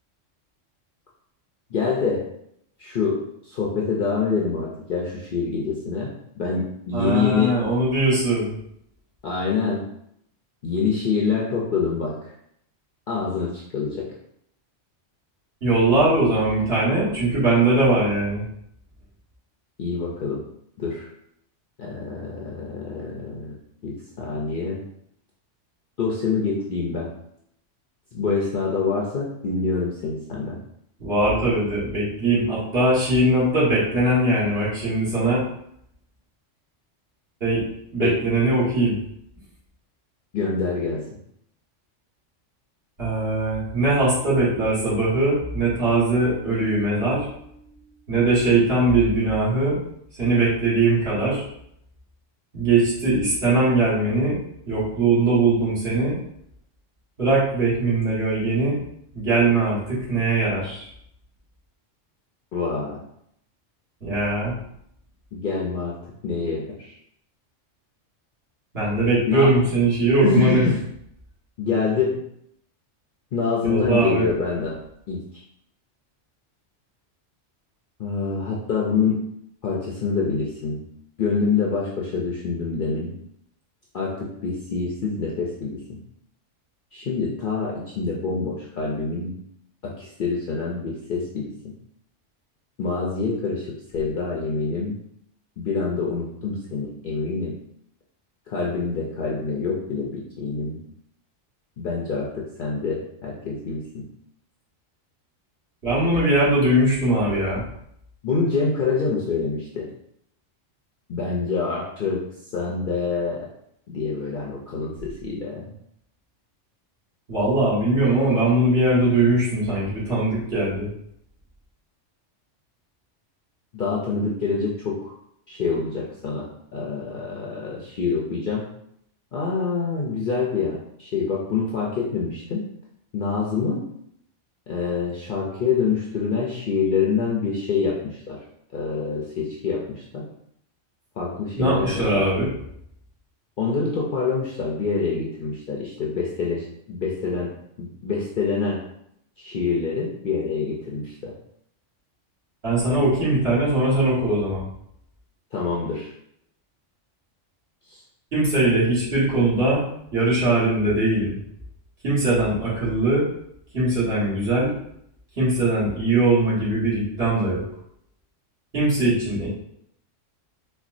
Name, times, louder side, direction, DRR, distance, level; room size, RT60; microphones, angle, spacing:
voice 1, 1.7-2.3 2.8-7.6 9.2-9.8 10.6-12.3 13.1-14.1 19.8-20.4 20.8-21.1 21.8-24.8 26.0-27.1 28.1-30.6 38.0-38.2 40.3-41.2 62.5-63.0 65.3-66.0 66.2-67.0 69.3-69.5 70.2-70.8 71.6-72.2 73.3-74.8 75.1-75.3 78.0-79.2 79.6-80.9 81.2-83.2 83.9-86.0 86.9-89.3 89.8-91.5 92.8-95.0 95.6-97.6 98.5-100.8 101.8-104.1 108.2-109.9 111.1-112.2 112.5-113.5 113.9-115.7 123.7-125.1 125.5-128.7 129.3-132.7 133.1-133.9 134.7-138.4 138.7-140.3 141.2-142.3 143.6-148.8 149.4-151.3 155.5-156.1 157.9-158.0, left 5 dB, 55° left, -4 dB, 0.6 m, -26 dB
voice 2, 6.9-8.5 15.6-18.4 31.0-35.4 37.4-37.6 37.9-39.0 43.0-47.3 48.1-49.8 50.1-51.4 52.5-54.4 54.6-56.2 57.2-58.8 59.1-60.9 64.0-64.5 68.7-70.6 73.6-74.2 105.8-107.7 117.3-120.9 141.6-142.5 152.6-154.6 158.3-159.9 160.1-161.4 162.0-163.3 163.7-164.7 165.4-167.6 168.7-169.5, right 2 dB, 55° right, -9 dB, 1.6 m, -21 dB
4.3 x 2.1 x 2.5 m, 0.73 s
omnidirectional pair, 1.3 m